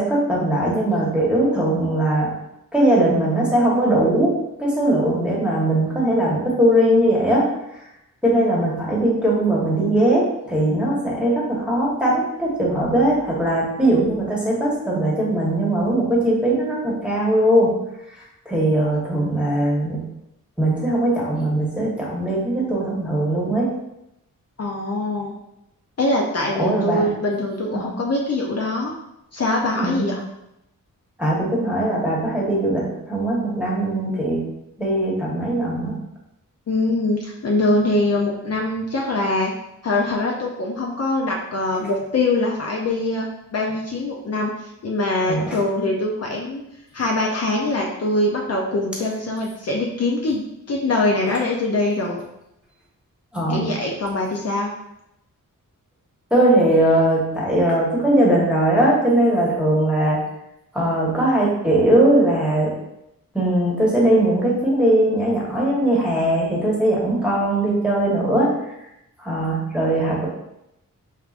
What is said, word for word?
xác định lại, nhưng mà kiểu thường là cái gia đình mình nó sẽ không có đủ cái số lượng để mà mình có thể làm cái tour riêng như vậy á, cho nên là mình phải đi chung và mình đi ghép thì nó sẽ rất là khó tránh cái trường hợp đấy. Hoặc là ví dụ như người ta sẽ custom lại cho mình nhưng mà với một cái chi phí nó rất là cao luôn, thì uh, thường là mình sẽ không có chọn, mà mình sẽ chọn đi cái tour thông thường luôn ấy. Ồ, ấy là tại vì tôi bình thường tôi cũng không có biết cái vụ đó. Sao bà hỏi gì vậy? À tôi tính hỏi là bà có hay đi du lịch không á, một năm thì đi tầm mấy lần á? Ừ, bình thường thì một năm chắc là thật, thật ra tôi cũng không có đặt uh, mục tiêu là phải đi uh, bao nhiêu chuyến một năm, nhưng mà à. thường thì tôi khoảng hai ba tháng là tôi bắt đầu cùng chân xong rồi sẽ đi kiếm cái cái nơi này đó để tôi đi rồi. Ờ. Kiểu vậy. Còn bà thì sao? Tôi thì uh, tại uh, tôi có gia đình rồi á, cho nên là thường là uh, có hai kiểu là um, tôi sẽ đi những cái chuyến đi nhỏ nhỏ giống như hè thì tôi sẽ dẫn con đi chơi nữa, uh, rồi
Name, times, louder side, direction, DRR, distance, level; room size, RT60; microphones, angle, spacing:
voice 1, 0.0-2.3 2.7-7.4 8.2-17.7 18.5-20.0 20.6-23.7 26.5-27.2 27.7-27.9 29.7-30.1 31.2-34.5 34.8-36.0 45.3-45.6 53.3-53.7 56.3-60.2 60.7-62.7 63.3-68.5 69.2-70.3, right 1 dB, 5° right, -5 dB, 1.1 m, -20 dB
voice 2, 24.6-25.3 26.0-28.9 29.3-30.2 36.7-39.5 39.8-46.6 46.9-52.2 53.5-54.7, left 2 dB, 50° left, -1 dB, 0.5 m, -23 dB
5.4 x 3.4 x 2.4 m, 0.85 s
wide cardioid pair, 160°, 33 cm